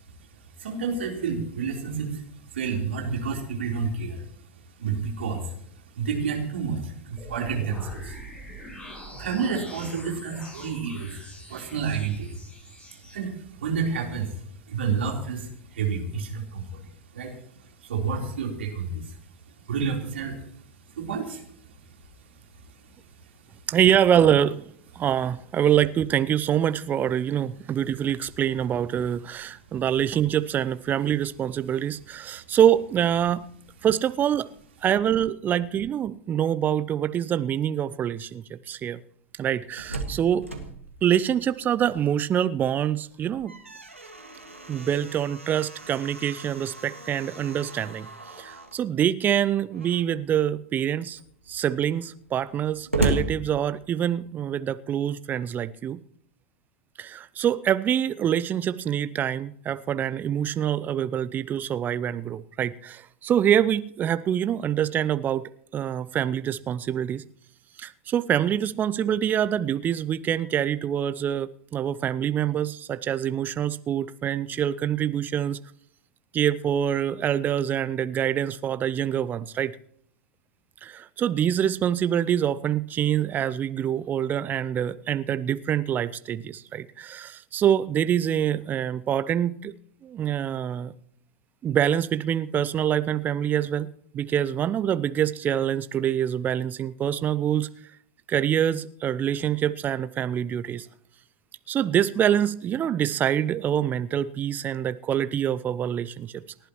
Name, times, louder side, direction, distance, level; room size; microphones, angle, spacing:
voice 1, 0.3-4.4 4.8-5.5 6.0-8.4 8.9-12.4 12.9-16.8 17.1-17.3 17.6-19.2 19.7-20.4 20.9-21.8, right 5 dB, 65° right, 4.0 m, -30 dB
sound 1, 7.2-13.2, equal, 15° left, 7.7 m, -43 dB
voice 2, 23.7-24.7 25.0-33.5 33.8-34.5 34.8-39.0 39.4-40.5 41.0-43.6 44.7-48.1 48.4-51.2 51.5-56.0 57.0-67.2 67.8-75.6 76.3-79.8 80.8-89.7 90.0-90.9 91.6-97.7 98.3-100.9 101.7-106.4, right 10 dB, 25° right, 0.6 m, -25 dB
Slam, 39.5-42.3 42.6-42.7 43.2-48.8 49.7-50.2 50.8-50.9 51.1-54.2, right 3 dB, 90° right, 2.0 m, -34 dB
30.0 x 11.5 x 3.1 m
figure-of-eight pair, 90°, 7 cm